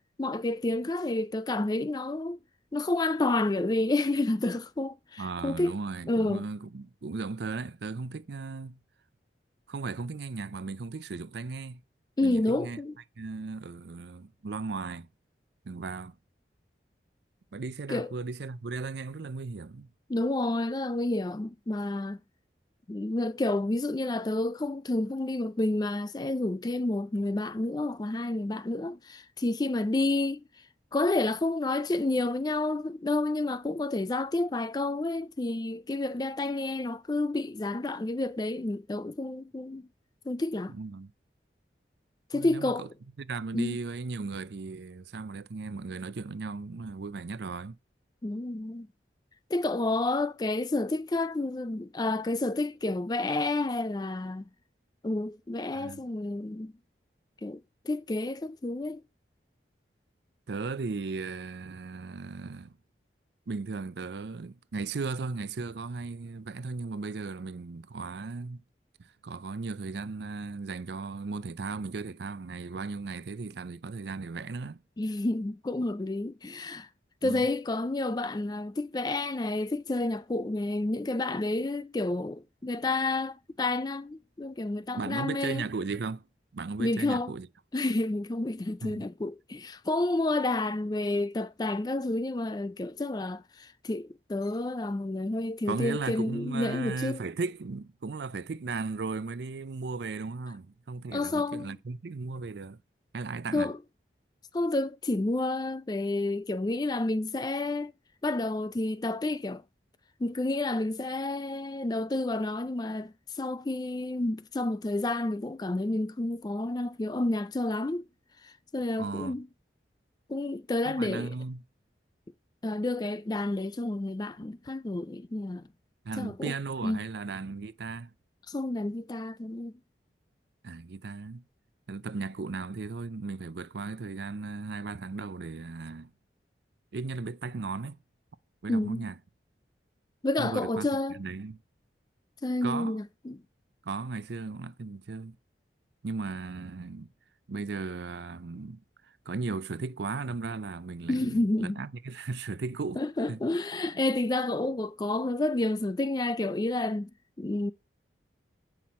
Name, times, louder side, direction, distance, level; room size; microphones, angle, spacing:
voice 1, 0.2-2.4 2.7-5.8 6.1-6.4 12.2-13.0 17.9-18.1 20.1-22.2 22.9-30.4 30.9-39.9 40.3-40.8 42.3-42.9 43.5-43.8 48.2-48.9 49.5-54.4 55.0-56.7 57.4-59.0 75.0-76.9 77.2-85.6 86.8-87.3 87.7-97.2 101.1-101.7 103.5-103.8 104.5-107.9 108.2-109.6 110.2-118.0 118.4-119.5 120.3-121.3 122.6-125.7 126.2-126.5 126.8-127.0 128.5-129.7 138.7-139.1 140.2-141.2 142.4-143.4 151.1-151.8 153.0-157.1 157.4-157.7, left 2 dB, 20° left, 0.4 m, -30 dB
voice 2, 5.2-8.8 9.7-11.8 12.2-12.8 13.2-15.1 15.6-16.2 17.5-19.9 40.7-41.1 42.3-42.9 43.2-47.8 55.7-56.0 60.5-62.8 63.5-68.6 69.0-74.8 77.2-77.5 85.0-86.2 86.5-87.5 88.8-89.1 95.7-102.8 103.1-103.7 119.0-119.3 120.8-121.6 126.0-128.1 130.6-131.4 131.9-136.1 136.9-137.9 138.6-139.2 140.4-141.6 142.6-143.0 143.8-145.4 146.0-147.1 147.5-153.0 153.3-153.4, right 4 dB, 65° right, 0.5 m, -36 dB
9.3 x 5.9 x 4.2 m
head